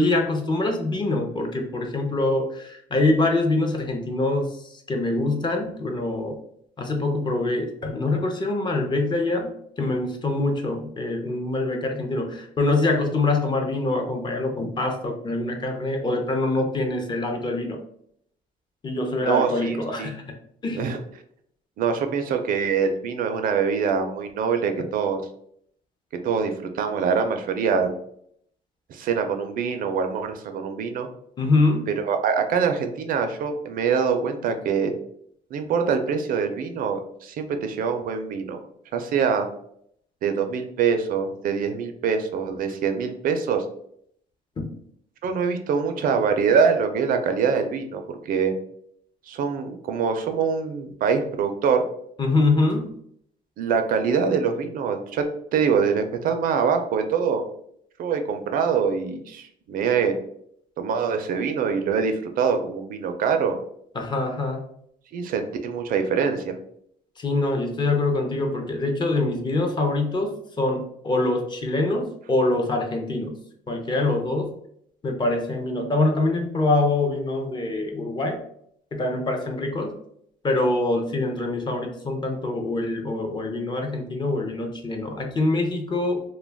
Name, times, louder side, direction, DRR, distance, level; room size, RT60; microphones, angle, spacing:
voice 1, 0.0-6.4 6.8-17.8 18.8-20.2 20.6-20.8 31.4-31.9 44.6-44.7 52.2-52.9 64.0-64.6 67.2-73.3 73.7-74.5 75.0-78.4 78.9-79.9 80.4-86.2, left 2 dB, 25° left, 3 dB, 0.5 m, -24 dB
voice 2, 19.2-20.1 20.8-21.0 21.8-25.2 26.2-27.9 28.9-31.1 31.9-34.9 35.5-38.6 38.9-39.5 40.2-43.6 45.2-48.5 49.3-51.8 53.6-57.4 58.0-60.1 60.8-63.6 65.1-66.6, right 6 dB, 55° right, 6 dB, 0.4 m, -24 dB
2.2 x 2.1 x 3.3 m, 0.68 s
cardioid pair, 110°, 17 cm